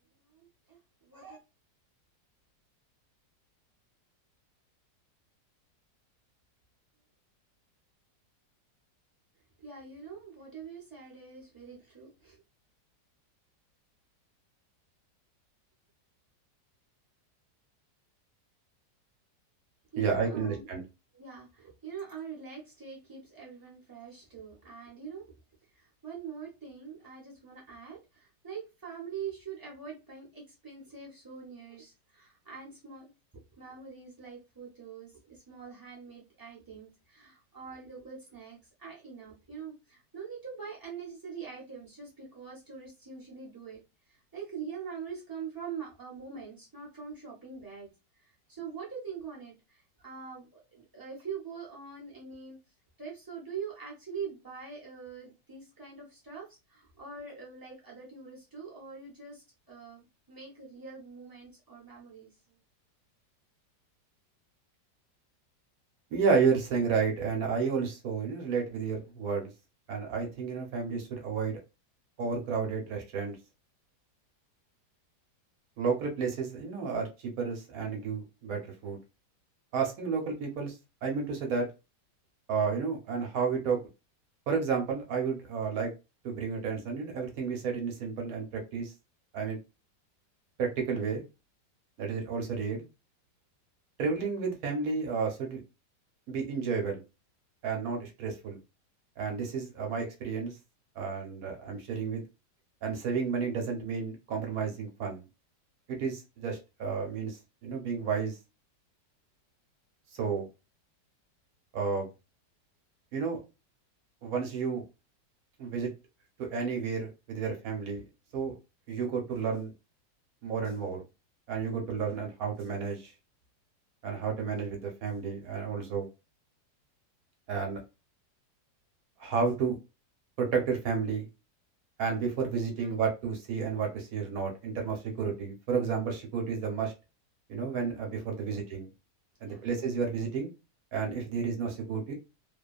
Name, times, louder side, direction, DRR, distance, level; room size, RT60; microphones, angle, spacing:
voice 1, 0.3-1.4 9.6-12.4 19.9-20.7 21.1-25.4 25.7-33.1 33.6-43.8 44.1-47.9 48.2-52.6 53.0-62.6 132.8-133.0 138.5-138.6 139.5-139.7, right 6 dB, 35° right, -4 dB, 0.3 m, -44 dB
voice 2, 20.0-20.8 66.1-69.5 69.9-71.6 72.2-73.4 75.8-79.0 79.7-81.7 82.5-83.8 84.5-85.9 86.2-88.9 89.3-89.6 90.6-91.2 92.0-92.9 94.0-95.6 96.3-97.0 97.6-98.6 99.2-100.5 101.0-102.2 102.8-105.2 105.9-108.4 110.1-110.5 111.7-112.1 113.1-113.4 114.2-114.8 115.6-115.9 116.4-118.0 118.3-118.6 118.9-119.7 120.4-121.0 121.5-123.1 124.0-126.1 127.5-127.8 129.2-129.8 130.4-131.3 132.0-136.9 137.5-138.9 139.4-140.5 140.9-142.1, right 5 dB, 65° right, 2 dB, 1.0 m, -31 dB
2.8 x 2.2 x 2.3 m, 0.27 s
omnidirectional pair, 1.9 m